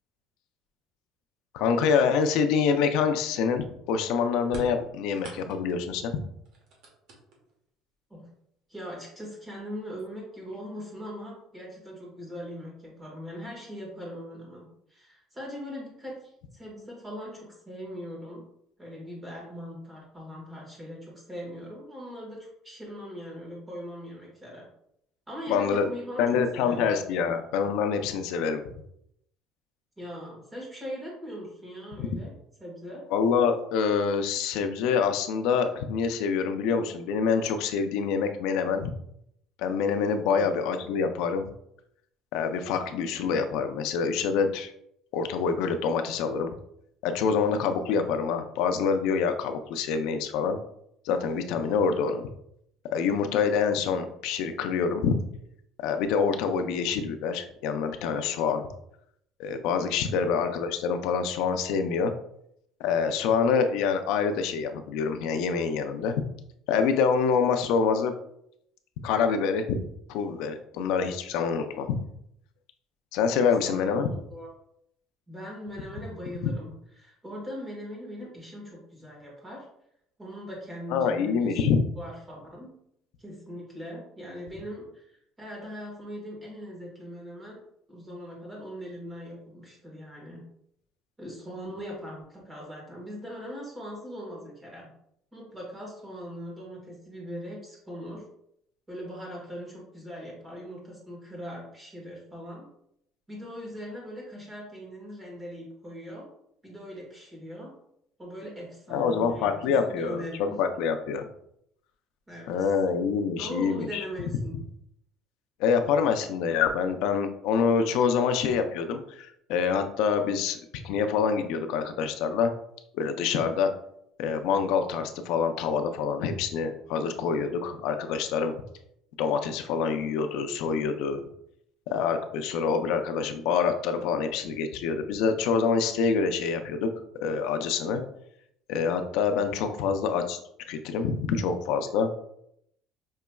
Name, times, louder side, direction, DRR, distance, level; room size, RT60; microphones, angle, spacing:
voice 1, 1.5-6.2 25.5-25.9 26.2-28.6 32.0-32.2 33.1-38.9 39.6-41.5 42.3-44.7 45.1-46.5 47.0-50.6 51.0-52.3 52.9-55.2 55.8-58.7 59.4-62.1 62.8-66.2 66.7-68.1 69.0-69.8 70.1-72.0 73.1-74.1 80.9-81.8 108.9-111.3 112.5-114.0 115.6-122.5 122.9-123.7 124.2-128.5 129.2-131.2 131.9-136.9 137.2-138.0 138.7-140.4 140.7-142.1, left 6 dB, 70° left, 7 dB, 0.4 m, -26 dB
sound 1, 4.4-5.9 6.5-7.6 8.7-8.8 9.7-9.8 10.3-10.8, right 1 dB, 60° right, 1.1 m, -43 dB
voice 2, 8.7-14.6 14.9-18.4 18.8-24.6 25.3-26.2 26.5-27.3 30.0-32.3 32.6-33.0 40.3-40.5 60.1-60.3 73.3-74.5 75.3-79.7 80.2-81.6 82.0-82.7 83.2-87.6 87.9-90.4 91.2-94.9 95.3-98.2 98.9-102.7 103.3-106.3 106.6-107.7 108.2-110.6 112.3-112.6 113.4-114.5, equal, 10° right, -3 dB, 1.4 m, -40 dB
5.5 x 3.0 x 2.3 m, 0.74 s
cardioid pair, 170°, 0 cm